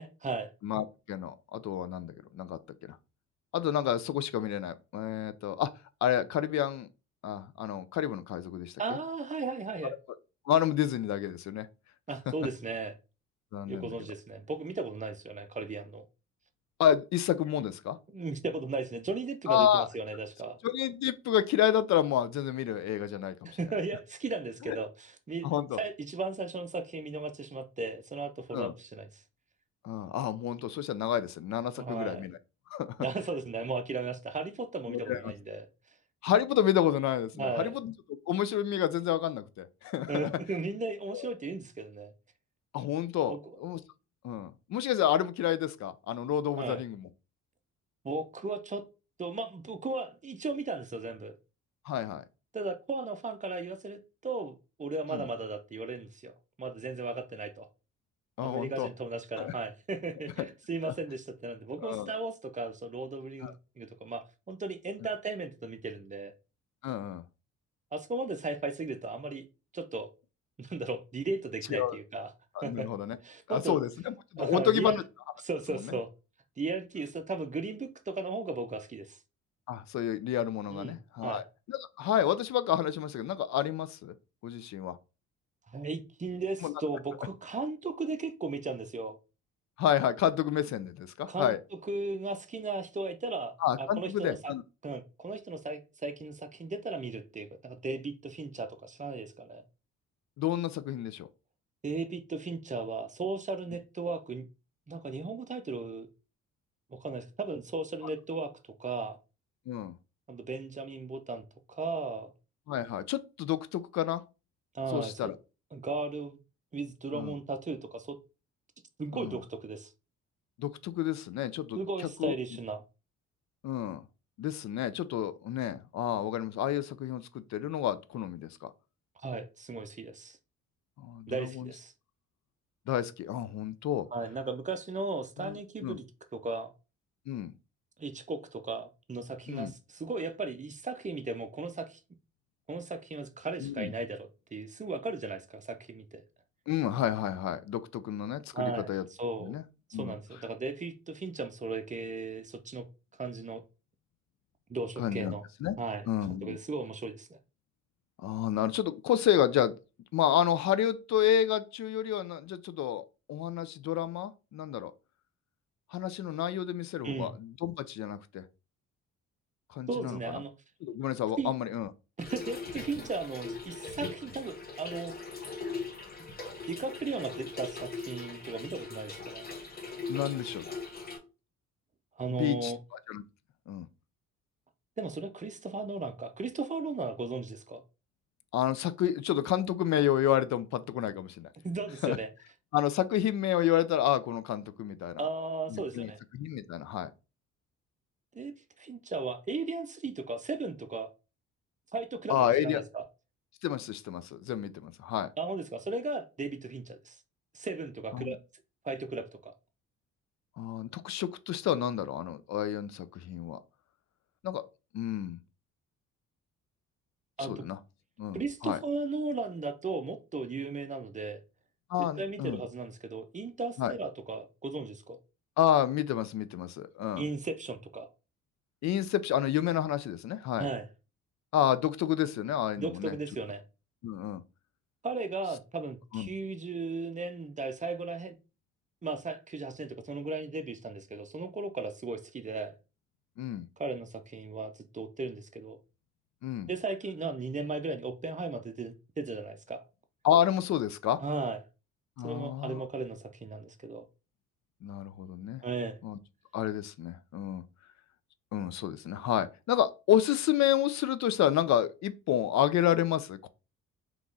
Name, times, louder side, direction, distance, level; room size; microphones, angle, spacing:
voice 1, 0.0-0.5 8.8-9.9 12.1-12.9 13.7-16.0 18.1-20.6 23.5-25.5 25.7-29.2 31.7-32.2 33.0-35.7 37.3-37.7 40.1-42.1 43.3-43.4 46.6-46.8 48.0-48.8 49.2-51.4 52.5-56.3 56.6-57.7 58.4-66.3 67.9-69.5 69.7-70.1 70.6-72.3 72.6-72.9 73.2-73.8 74.4-75.0 75.4-76.1 76.6-79.2 80.7-81.4 85.7-89.2 91.3-94.5 94.8-99.6 101.8-104.5 104.9-106.1 106.9-108.5 108.8-109.2 110.3-112.3 114.7-115.3 115.7-116.4 116.7-118.2 119.0-119.9 121.7-122.8 129.2-130.4 131.3-131.9 134.1-136.0 136.3-136.7 138.0-142.0 142.7-146.2 148.5-149.5 149.9-152.9 153.2-153.6 154.7-155.4 155.8-157.4 167.0-167.3 169.9-170.5 171.4-171.5 172.2-175.1 176.7-179.4 182.2-182.8 185.0-187.8 191.6-192.3 195.2-196.2 198.3-201.1 201.9-203.0 205.4-207.2 207.5-208.4 208.8-209.5 217.4-217.7 218.3-221.4 222.0-225.2 227.2-228.1 230.6-230.9 232.8-233.6 235.0-238.3 239.0-242.7 243.8-245.8 246.7-249.8 251.2-251.6 252.2-254.1 255.6-256.0, right 3 dB, 25° right, 0.6 m, -36 dB
voice 2, 0.6-2.6 2.9-3.0 3.5-5.7 6.0-6.9 7.2-8.8 10.5-11.7 13.5-13.9 16.8-18.0 19.5-19.9 20.6-23.5 24.6-24.8 25.4-25.8 28.5-28.7 29.8-32.4 32.7-32.9 34.9-35.3 36.2-37.9 38.3-40.4 41.1-41.3 42.7-43.8 44.2-47.1 51.9-52.2 55.1-55.3 58.4-58.9 59.4-59.5 60.8-60.9 61.8-62.1 63.4-63.5 66.8-67.2 71.7-72.0 72.6-73.2 73.5-75.0 75.8-75.9 79.7-84.1 84.4-85.0 86.6-86.7 89.8-91.6 93.6-94.6 100.4-101.3 109.7-109.9 112.7-114.2 114.9-115.4 117.1-117.3 119.1-119.4 120.6-121.8 122.2-122.3 123.6-124.0 124.4-128.7 131.0-131.7 132.9-134.1 135.4-135.6 135.8-136.0 137.3-137.5 139.5-139.7 143.6-143.9 146.7-149.0 149.4-149.6 149.9-150.1 155.0-155.3 155.6-155.7 156.1-156.6 158.2-159.7 160.1-163.0 163.3-164.9 165.9-168.4 169.7-170.4 170.8-171.9 180.1-180.7 182.4-182.7 183.1-183.2 183.7-183.9 188.5-191.5 192.0-192.2 192.7-195.2 195.7-197.1 202.3-202.8 203.6-205.3 208.1-208.4 210.6-213.6 214.4-214.6 214.9-215.4 217.5-217.8 218.2-218.8 221.9-222.6 223.8-223.9 225.6-227.2 228.8-230.7 231.5-233.1 234.0-234.4 236.1-236.3 243.4-243.7 246.4-246.7 250.2-251.2 252.2-252.9 254.8-255.6 256.0-256.2 256.5-257.6 258.5-263.5, left 11 dB, 65° left, 0.5 m, -30 dB
Trickle dribble / Fill (with liquid), 172.2-181.2, left 4 dB, 30° left, 1.1 m, -40 dB
3.6 x 3.1 x 3.9 m
cardioid pair, 90°, 30 cm